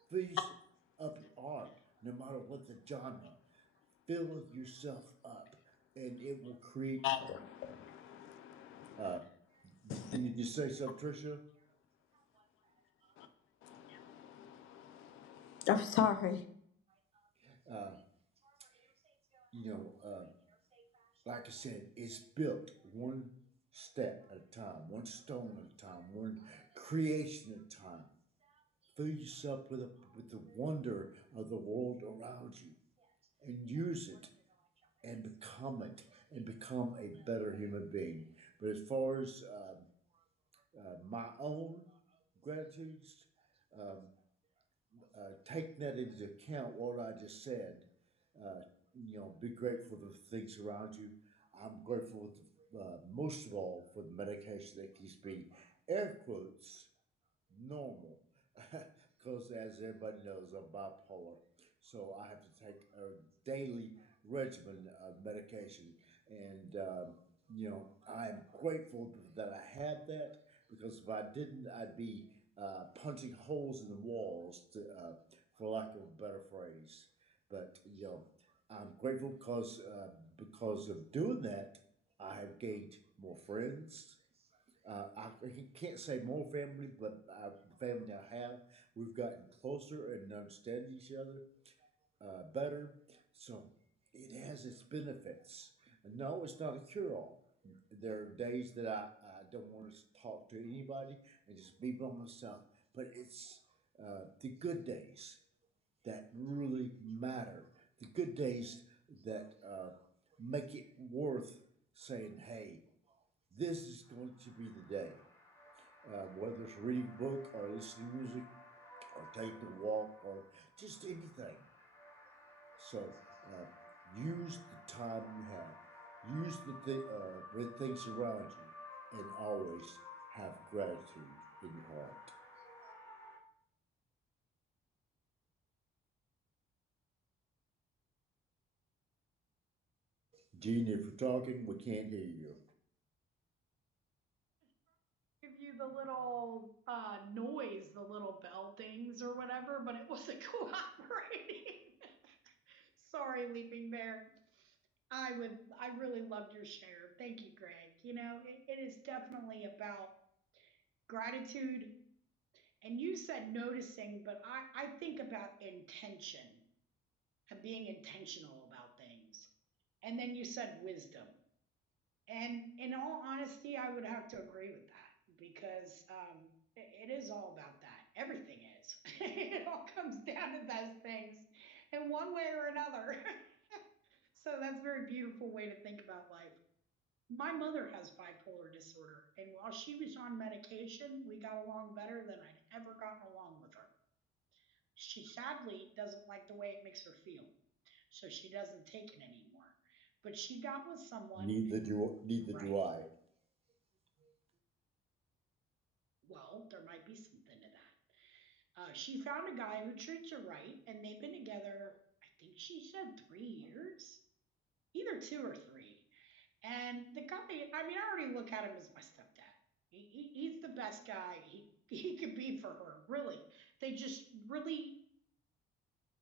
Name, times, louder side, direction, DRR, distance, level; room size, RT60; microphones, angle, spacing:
voice 1, 0.1-0.5 1.0-1.7 2.0-3.3 4.1-5.4 6.0-7.0 9.0-9.2 9.5-11.4 13.0-13.1 17.4-18.0 18.4-18.9 19.3-20.3 20.7-22.6 22.8-23.3 23.7-28.1 29.0-32.7 33.4-34.3 35.0-39.9 40.7-41.8 42.4-43.1 43.7-44.1 44.9-47.8 48.3-48.6 48.9-51.1 51.5-52.3 52.6-56.9 57.5-58.2 58.6-58.9 59.2-67.1 67.5-72.2 72.6-77.1 77.5-78.2 78.7-81.7 82.2-82.9 83.2-84.1 84.8-91.7 92.2-93.7 94.1-97.4 97.6-102.6 102.9-103.6 104.0-105.4 106.0-110.0 110.4-111.6 112.0-112.8 113.5-115.2 115.8-118.4 119.1-121.6 122.8-123.7 124.1-125.7 126.2-128.7 129.1-130.0 130.3-132.3 132.6-132.9 140.5-142.6 201.4-203.0, right 4 dB, 30° right, 7 dB, 0.4 m, -43 dB
voice 2, 7.4-9.0 9.9-10.2 13.2-13.3 13.6-16.4, left 9 dB, 80° left, 10 dB, 0.4 m, -37 dB
sound 1, 114.0-133.4, left 2 dB, 15° left, 0.9 m, -56 dB
voice 3, 145.4-154.2 154.6-154.7 155.1-160.1 160.5-160.7 161.1-161.9 162.8-166.6 167.5-169.5 170.0-171.3 172.3-175.1 175.4-176.5 176.8-183.8 184.4-186.5 187.3-193.9 195.0-197.4 197.9-201.5 202.5-202.7 206.2-207.9 208.2-211.9 212.4-214.2 214.9-219.6 219.9-224.9, right 6 dB, 85° right, 7 dB, 0.5 m, -45 dB
3.5 x 3.0 x 3.0 m, 0.64 s
cardioid pair, 90°, 20 cm